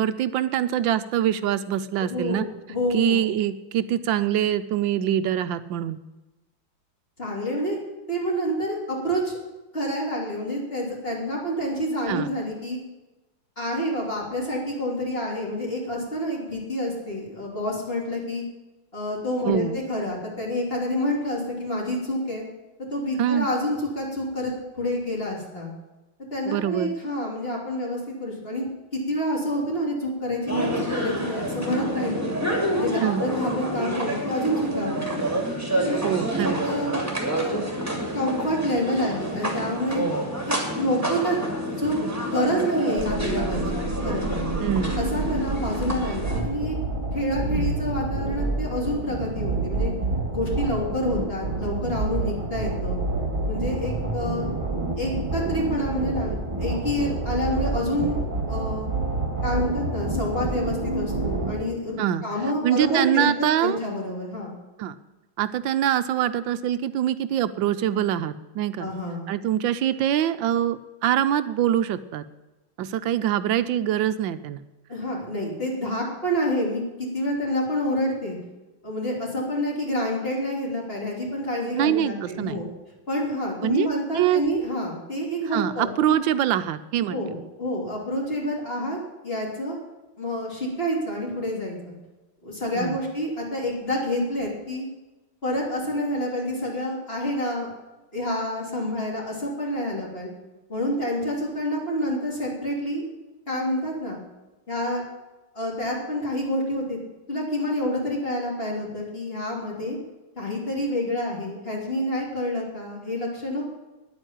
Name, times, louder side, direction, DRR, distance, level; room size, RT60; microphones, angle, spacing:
voice 1, 0.0-2.4 2.9-6.0 12.1-12.3 19.4-19.8 23.2-23.5 26.5-26.9 33.0-33.2 36.0-36.6 44.6-45.0 62.0-62.2 62.6-63.8 64.8-64.9 65.4-68.9 69.3-72.2 72.8-74.6 81.8-82.6 83.6-83.9 84.1-84.4 85.5-87.2 92.7-93.0, right 10 dB, 75° right, 12 dB, 1.3 m, -24 dB
voice 2, 2.0-3.2 7.2-7.8 8.1-9.4 9.7-12.8 13.6-18.4 18.9-22.4 22.9-25.7 26.3-28.7 28.9-32.3 32.8-35.2 35.8-37.1 37.4-37.6 38.1-40.0 40.5-41.4 41.6-44.4 45.0-46.7 47.1-49.9 50.3-53.0 53.4-54.5 55.0-58.2 58.5-58.9 59.4-64.5 68.8-69.2 74.9-78.4 78.8-82.7 83.1-86.2 87.1-89.8 90.2-91.9 92.4-94.9 95.4-97.7 98.1-100.3 100.7-103.1 103.5-104.2 104.7-105.0 105.6-107.0 107.3-110.0 110.4-113.6, equal, 30° left, -3 dB, 3.5 m, -28 dB
Park Istanbul, 30.5-46.4, right 1 dB, 10° right, 2.4 m, -28 dB
sound 1, 43.0-61.7, right 2 dB, 25° right, 2.0 m, -28 dB
10.0 x 9.1 x 8.8 m, 1.1 s
omnidirectional pair, 2.2 m